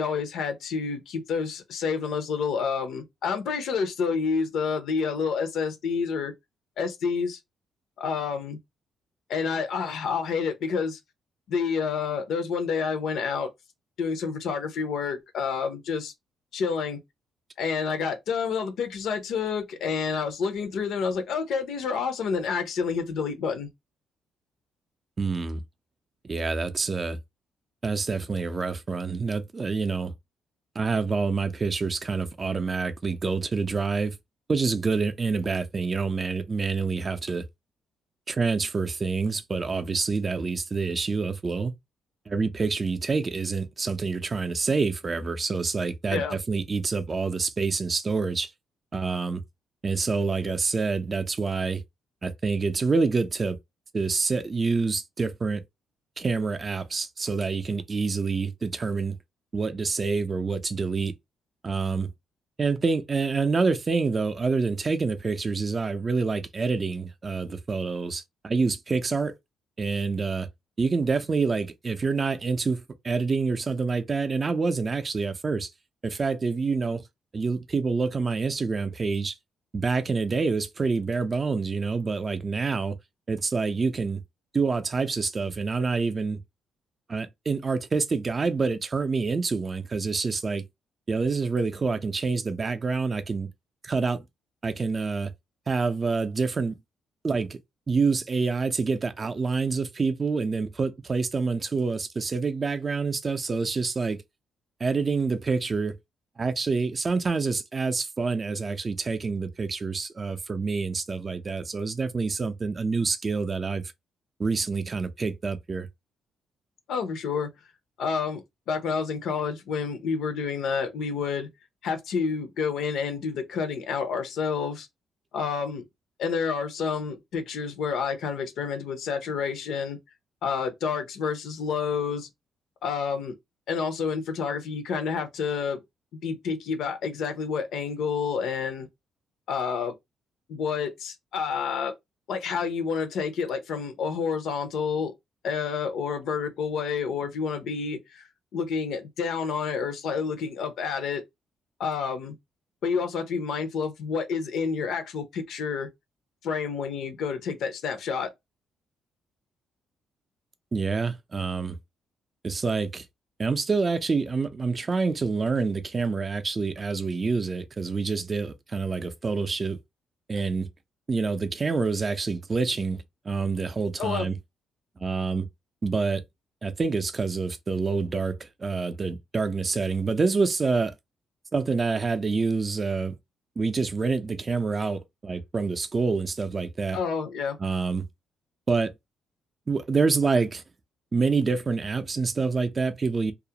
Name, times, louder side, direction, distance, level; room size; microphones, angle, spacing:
voice 1, 0.0-6.3 6.8-7.4 8.0-8.6 9.3-11.0 11.5-13.5 14.0-16.1 16.5-17.0 17.6-23.7 46.1-46.4 116.9-117.5 118.0-121.5 121.8-124.9 125.3-125.8 126.2-130.0 130.4-132.3 132.8-133.4 133.7-135.8 136.2-138.9 139.5-139.9 140.5-141.9 142.3-145.1 145.4-151.2 151.8-152.3 152.8-155.9 156.4-158.3 174.0-174.3 186.9-187.6, left 6 dB, 75° left, 0.5 m, -29 dB
voice 2, 25.2-25.6 26.2-27.2 27.8-30.1 30.8-34.1 34.5-37.5 38.3-41.7 42.3-48.5 48.9-49.4 49.8-51.8 52.2-53.6 53.9-55.6 56.2-59.2 59.5-61.1 61.6-62.1 62.6-69.3 69.8-70.5 70.8-75.7 76.0-77.0 77.3-79.4 79.7-83.0 83.3-84.2 84.5-86.4 87.1-90.6 91.1-93.5 93.8-94.2 94.6-95.3 95.7-96.8 97.2-97.6 97.9-104.2 104.8-106.0 106.4-113.9 114.4-115.9 160.7-161.8 162.4-163.1 163.4-169.8 170.3-170.7 171.1-174.4 175.0-175.5 175.8-176.2 176.6-180.9 181.5-183.1 183.6-187.0 187.6-188.1 188.7-188.9 189.7-190.6 191.1-193.3, right 4 dB, 35° right, 0.4 m, -27 dB
2.3 x 2.0 x 2.7 m
cardioid pair, 90°, 0 cm